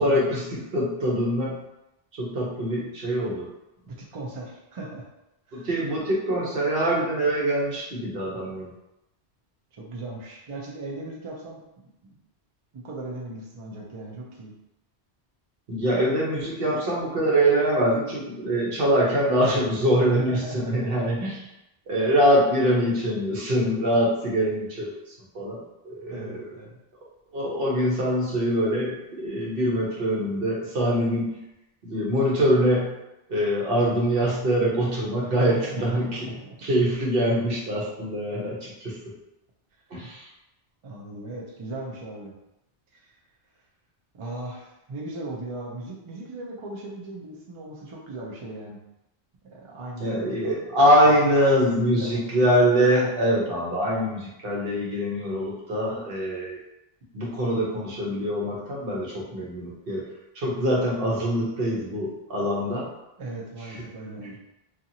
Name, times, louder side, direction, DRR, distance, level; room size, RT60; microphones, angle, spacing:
voice 1, 0.0-1.6 2.2-3.5 5.5-8.7 15.7-21.4 21.9-26.4 27.3-31.3 31.8-32.9 33.3-36.3 36.6-39.0 39.9-40.3 50.0-56.6 57.1-60.1 60.3-62.9 63.7-63.8, equal, 60° right, -4 dB, 0.9 m, -24 dB
voice 2, 3.9-5.1 5.5-5.7 9.7-12.1 12.7-14.5 20.1-21.0 26.1-26.8 35.2-36.7 40.8-42.3 42.9-43.1 44.1-48.8 49.5-50.8 51.0-51.1 51.5-52.3 63.2-64.4, right 2 dB, 45° right, -3 dB, 0.4 m, -38 dB
2.8 x 2.4 x 2.7 m, 0.90 s
omnidirectional pair, 1.1 m